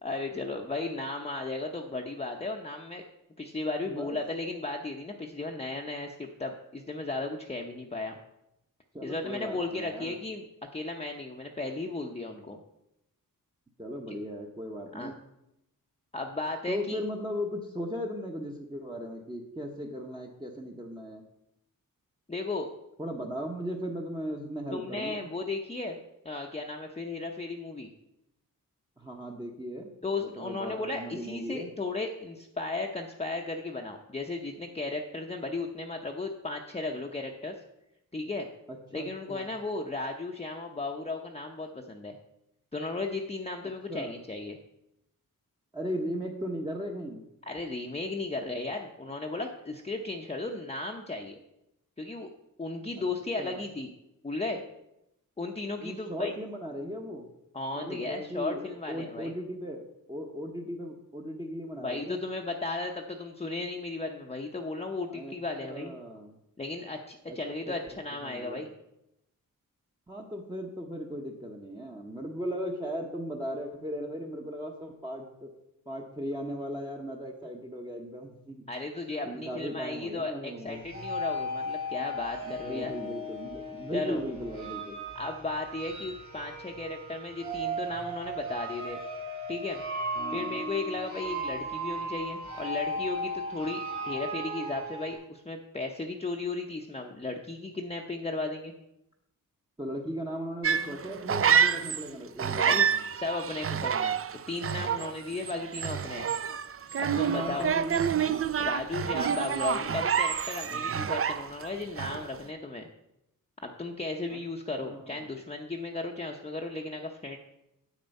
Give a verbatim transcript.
अरे चलो भाई, नाम आ जाएगा तो बड़ी बात है। और नाम मैं पिछली बार भी बोला था, बस। लेकिन बात ये थी ना, पिछली बार नया नया स्क्रिप्ट था, इसलिए मैं ज्यादा कुछ कह भी नहीं पाया। इस चलो बार तो कोई मैंने बात बोल के नहीं रखी है यार। कि अकेला मैं नहीं हूँ, मैंने पहले ही बोल दिया उनको चलो कि बढ़िया है, कोई बात नहीं। हाँ। अब बात है तो फिर कि मतलब कुछ सोचा है तुमने कुछ इसके बारे में कि कैसे करना है कैसे नहीं करना है? देखो, थोड़ा बताओ मुझे, फिर मैं तुम्हें इसमें हेल्प तुमने करूंगा। वो देखी है अ, क्या नाम है, फिर हेरा फेरी मूवी? हाँ हाँ देखिए। तो उस, वो तो उन्होंने बहुत बोला कॉमेडी इसी मूवी से है। थोड़े इंस्पायर कंस्पायर करके बनाओ, जैसे जितने कैरेक्टर्स हैं भली उतने मत रखो, पांच छह रख लो कैरेक्टर्स, ठीक है। अच्छा लेकिन उनको अच्छा। है ना वो राजू श्याम और बाबू राव का नाम बहुत पसंद है, तो उन्होंने बोला ये तीन नाम तो मेरे को अच्छा। चाहिए चाहिए। अरे रीमेक तो नहीं कर रहे कहीं? अरे रीमेक नहीं कर रहे यार, उन्होंने बोला स्क्रिप्ट चेंज कर दो, नाम चाहिए, क्योंकि वो- उनकी दोस्ती अच्छा, अलग ही थी, भूल गए उन तीनों की, मतलब तो शॉर्ट भाई। फिल्म बना रहे हैं क्या वो? हाँ तो मुझे क्या लगा है, कि शॉर्ट फिल्म वाले हैं भाई। ओटीटी पे, ओटीटी पे, ओटीटी के लिए बना रहे हैं वही तो क्या? तुम्हें बता रहा था, तब तो तुम सुने नहीं मेरी बात, मैं वही तो बोल रहा हूँ, वो ओटीटी वाले हैं अच्छा भाई। लेकिन अच्छी चल गई अच्छा तो अच्छा अच्छा अच्छा, नाम समझ आएगा गया। भाई। हाँ तो फिर तो फिर कोई दिक्कत नहीं है। मेरे को लगा शायद तुम बता रहे हो फिर हेरा फेरी, मेरे को लगा उसका पार्ट पार्ट थ्री आने वाला है यार, मैं तो एक्साइटेड हो गया एकदम। अरे तुझे क्योंकि अपनी काफी फिल्म टाइम आएगी हो तो गया ना वो। एक्साइटेड नहीं हो रहा होगा, मतलब क्या बात कर रहे हो यार। बिल्कुल बिल्कुल। बिल्कुल चलो, बिल्कुल भाई बिल्कुल। अब बात यह है कि पांच छह कैरेक्टर में ये तीन तो नाम उन्होंने बता दिए थे, ठीक है। फिर मेरे को हाँ। एक लगा भाई एक लड़की भी होनी चाहिए, और लड़की होगी तो थोड़ी हेरा फेरी के हिसाब से भाई उसमें पैसे की चोरी हो रही थी, इसमें हम लड़की की किडनैपिंग करवा देंगे। तो लड़की का नाम उन्होंने कुछ सोचा है कि भाई अपना ही रखना पड़ेगा एक भाई नाम? सब अपने को करना है, तो तीन नाम उन्होंने दिए, बाकी तीनों अपने हैं। अब तुम बताओ, राजू श्याम बाबूराव इनका भी कैरेक्टर अमेजिंग पर्सन उन्होंने जो नाम रखने हैं तुम्हें। अब तुम कैसे भी यूज करो, अच्छा। चाहे दुश्मन की में करो चाहे उसमें करो, लेकिन अगर फ्रेंड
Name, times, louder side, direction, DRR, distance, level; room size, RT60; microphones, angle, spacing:
voice 1, 0.0-3.0 3.4-8.2 9.0-10.4 10.7-12.6 14.9-15.1 16.1-17.0 22.3-22.7 24.7-26.0 26.2-27.9 30.0-37.6 38.1-38.5 38.9-42.2 42.7-44.6 47.5-51.4 52.0-52.3 52.6-53.9 54.2-54.6 55.4-56.3 57.5-59.3 61.8-65.9 66.6-68.7 78.7-82.9 83.9-84.2 85.1-89.0 89.5-89.8 90.3-98.7 102.6-102.9 103.1-104.1 104.5-106.3 107.0-107.7 108.6-112.9 113.6-117.4, left 3 dB, 20° left, 1 dB, 0.7 m, -35 dB
voice 2, 3.8-4.2 8.9-10.1 13.8-15.2 16.7-21.2 23.0-25.3 29.0-29.9 30.2-31.7 38.7-39.5 43.9-44.2 45.7-47.2 53.4-53.6 55.8-57.3 57.7-62.2 65.1-66.4 67.3-67.4 67.7-67.8 68.2-68.6 70.1-75.5 75.9-78.6 79.2-80.8 82.4-85.0 90.1-90.6 99.8-103.0 107.1-108.4 114.3-114.4 114.8-115.2, equal, 10° right, -1 dB, 0.9 m, -37 dB
sound 1, 80.7-95.1, right 1 dB, 55° right, 3.1 m, -36 dB
sound 2, 100.6-102.1 102.4-111.7 112.0-112.4, right 7 dB, 40° right, 0.4 m, -28 dB
9.2 x 7.9 x 5.3 m, 0.86 s
wide cardioid pair, 140°, 34 cm